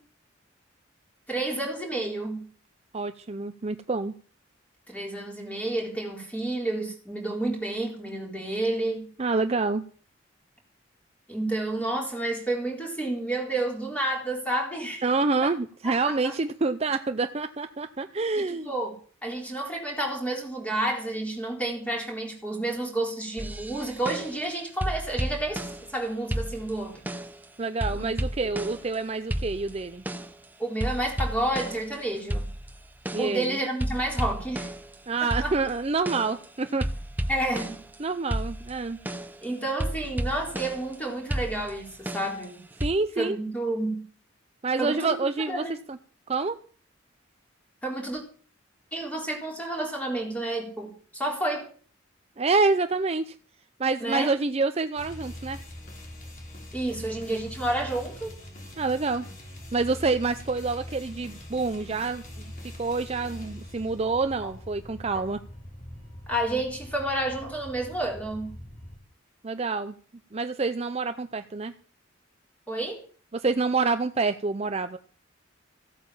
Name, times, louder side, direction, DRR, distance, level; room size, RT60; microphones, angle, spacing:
voice 1, 1.3-2.4 4.9-9.1 11.3-15.0 15.8-16.3 18.4-27.0 27.9-28.0 28.4-28.5 30.6-32.5 33.2-34.7 35.2-35.5 37.3-37.9 39.4-42.6 43.2-44.0 44.8-45.7 47.8-48.2 48.9-51.7 54.0-54.3 56.7-58.4 64.4-64.5 65.1-65.2 66.3-68.5 72.7-73.1, right 1 dB, 5° left, 1 dB, 4.1 m, -30 dB
voice 2, 2.9-4.1 9.2-9.8 15.0-18.7 27.6-30.0 33.1-33.6 35.1-36.9 38.0-39.0 42.8-43.4 44.6-46.0 46.3-46.6 52.4-53.3 53.8-55.6 58.8-59.2 59.7-62.2 62.8-65.4 69.4-69.9 70.3-71.7 73.3-75.0, right 3 dB, 30° right, 9 dB, 0.6 m, -27 dB
sound 1, 23.4-24.5 24.8-26.0 26.3-27.5 27.8-29.0 29.3-30.4 30.8-33.4 33.8-38.0 38.3-41.0 41.3-42.9, equal, 10° right, 1.0 m, -33 dB
sound 2, 55.0-69.0, left 1 dB, 40° left, 3.7 m, -43 dB
15.5 x 8.7 x 7.1 m, 0.44 s
head